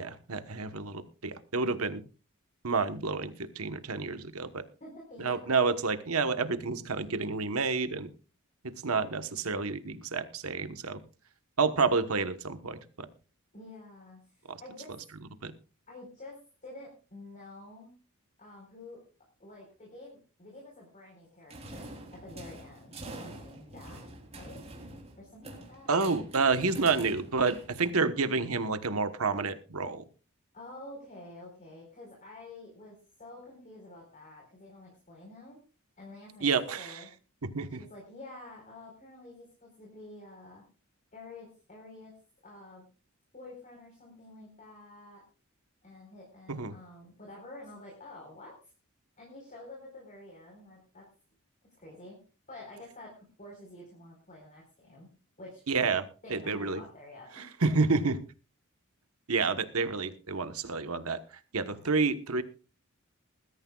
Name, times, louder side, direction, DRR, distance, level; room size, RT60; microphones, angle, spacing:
voice 1, 0.0-2.0 2.6-4.6 5.2-8.1 8.6-11.0 11.6-13.1 14.5-14.6 15.4-15.5 25.9-30.0 36.4-36.9 37.4-37.8 46.5-46.7 55.7-56.8 57.4-58.2 59.3-61.2 61.5-62.4, right 4 dB, 85° right, 10 dB, 1.2 m, -29 dB
voice 2, 4.8-5.5 13.5-15.0 15.9-16.4 16.6-17.9 18.4-19.0 19.4-24.0 24.3-24.6 25.2-25.9 30.5-35.6 36.0-37.1 37.6-40.6 41.1-42.2 42.4-42.8 43.3-45.2 45.8-48.7 49.2-51.0 51.8-52.2 52.5-55.1 55.4-55.6 56.2-57.5 61.6-61.9, left 2 dB, 35° left, -1 dB, 4.5 m, -49 dB
sound 1, 21.5-28.2, right 2 dB, 30° right, 3.3 m, -46 dB
20.5 x 13.0 x 2.4 m, 0.35 s
head